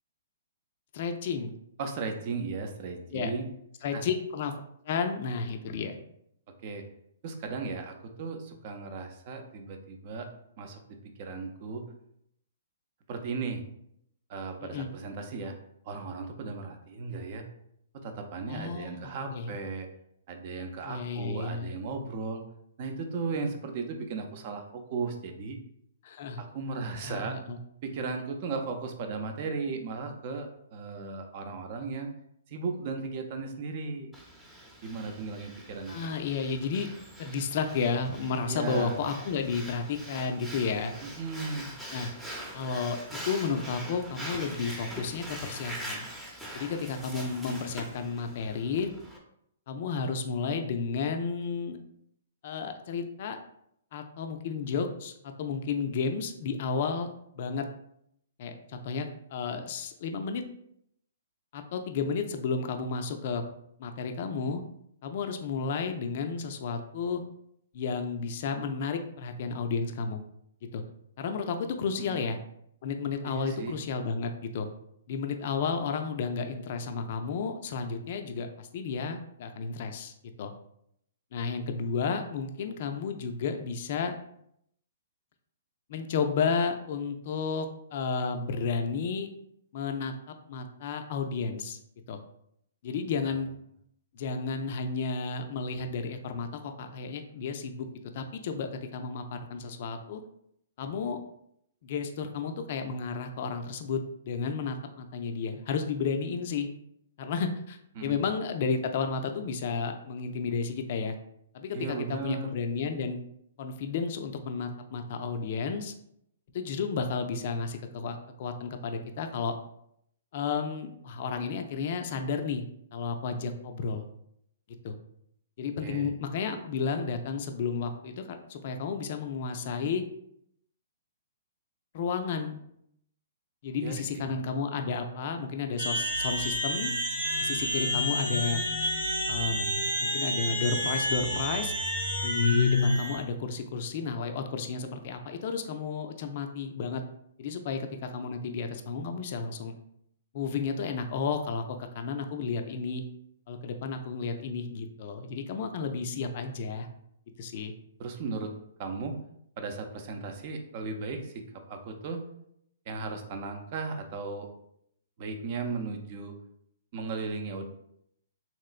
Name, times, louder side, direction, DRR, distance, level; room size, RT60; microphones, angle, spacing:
voice 1, 0.9-1.5 3.1-3.3 3.8-4.5 4.9-6.0 14.6-14.9 18.5-19.0 19.3-19.6 20.9-21.7 26.0-26.4 27.0-27.6 35.9-36.9 37.2-40.9 41.9-42.1 42.5-46.1 46.5-48.9 49.7-51.8 52.4-53.4 53.9-57.1 57.4-57.6 58.4-60.4 61.5-63.4 63.8-64.6 65.0-67.2 67.7-70.2 70.7-70.8 71.2-72.4 72.8-74.7 75.1-80.1 80.4-80.5 81.3-84.1 85.9-89.3 89.7-91.8 92.1-92.2 92.8-93.5 94.1-97.9 98.1-100.2 100.8-101.2 101.8-106.7 107.2-111.1 111.5-113.2 113.6-115.9 116.5-119.5 120.3-122.6 122.9-124.0 124.8-124.9 125.6-130.0 131.9-132.6 133.6-136.9 137.4-138.6 139.3-139.7 140.0-141.7 142.2-147.0 147.4-149.7 150.3-153.0 153.5-156.9 157.4-157.7, left 5 dB, 50° left, 6 dB, 0.3 m, -32 dB
voice 2, 1.8-3.5 3.9-4.0 6.6-6.8 7.2-10.3 10.6-11.9 13.1-13.6 14.3-15.6 15.8-17.5 17.9-19.9 20.3-22.4 22.8-25.6 26.4-27.4 27.8-32.1 32.5-34.1 34.8-36.0 38.5-39.0 41.0-41.7 47.2-47.3 72.1-72.2 73.3-73.8 93.2-93.4 108.0-108.2 111.7-112.5 125.8-126.1 133.8-134.3 158.0-158.5 158.8-159.2 159.6-162.2 162.9-164.5 165.2-166.3 166.9-167.7, right 4 dB, 45° right, 5 dB, 0.5 m, -36 dB
Breathing, 34.1-49.2, equal, 5° right, 0.7 m, -43 dB
sound 1, 135.8-143.2, left 1 dB, 85° right, 1.1 m, -29 dB
3.1 x 2.9 x 2.4 m, 0.73 s
hypercardioid pair, 130°, 0 cm